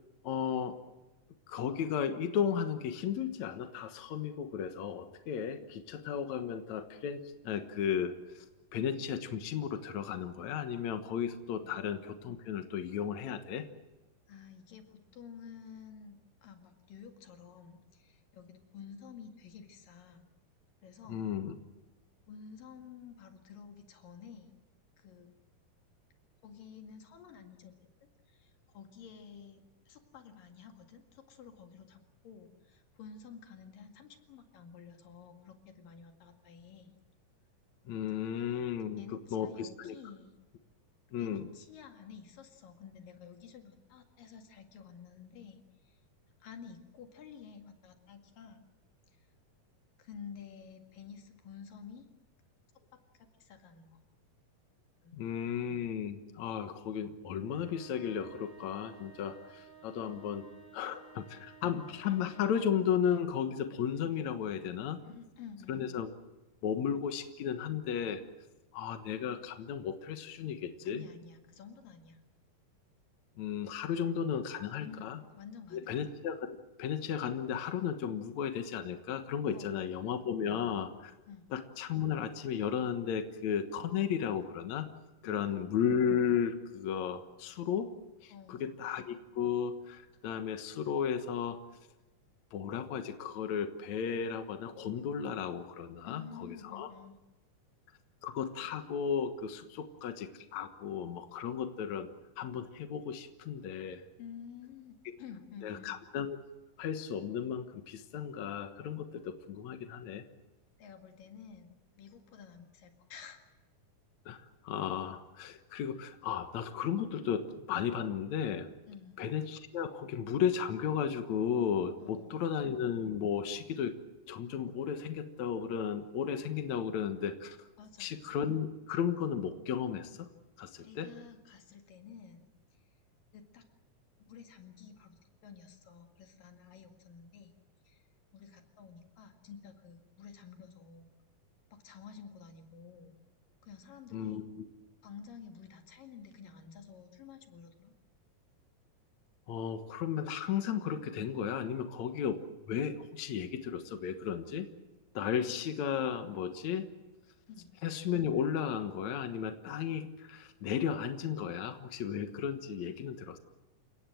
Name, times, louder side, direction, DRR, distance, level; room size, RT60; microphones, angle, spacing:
voice 1, 0.2-0.8 1.5-8.5 8.7-13.7 21.1-21.5 37.9-40.0 41.1-41.5 55.1-60.4 60.7-65.0 65.7-66.1 66.6-68.2 68.7-71.1 73.4-75.2 75.7-81.1 81.5-84.9 85.2-87.9 88.2-91.6 92.5-96.9 98.2-102.1 102.4-104.0 105.6-106.4 106.8-110.2 114.3-118.7 119.2-124.0 124.3-127.7 128.0-130.3 130.6-131.1 144.1-144.7 149.5-154.7 155.1-156.9 157.8-163.4, left 8 dB, 60° left, 8 dB, 2.4 m, -34 dB
voice 2, 14.3-20.3 20.8-21.3 22.3-24.6 25.0-25.3 26.4-27.7 28.3-29.6 29.9-37.0 39.0-40.3 41.2-46.0 46.4-48.7 49.1-49.2 50.0-52.1 52.9-54.0 55.0-55.2 65.0-65.9 70.8-72.2 74.8-76.0 79.5-80.1 81.3-81.5 85.3-85.7 88.3-88.8 96.1-97.2 104.2-105.9 110.8-113.4 118.9-119.2 122.0-122.6 127.8-128.1 130.8-132.8 133.3-133.7 134.3-135.2 135.4-137.5 137.8-138.1 138.3-141.1 141.7-143.2 143.6-144.4 145.0-147.9 157.5-157.7, left 7 dB, 80° left, 5 dB, 3.8 m, -51 dB
sound 1, 57.4-62.9, right 6 dB, 45° right, 4.0 m, -56 dB
29.5 x 17.5 x 7.8 m, 1.1 s
omnidirectional pair, 3.9 m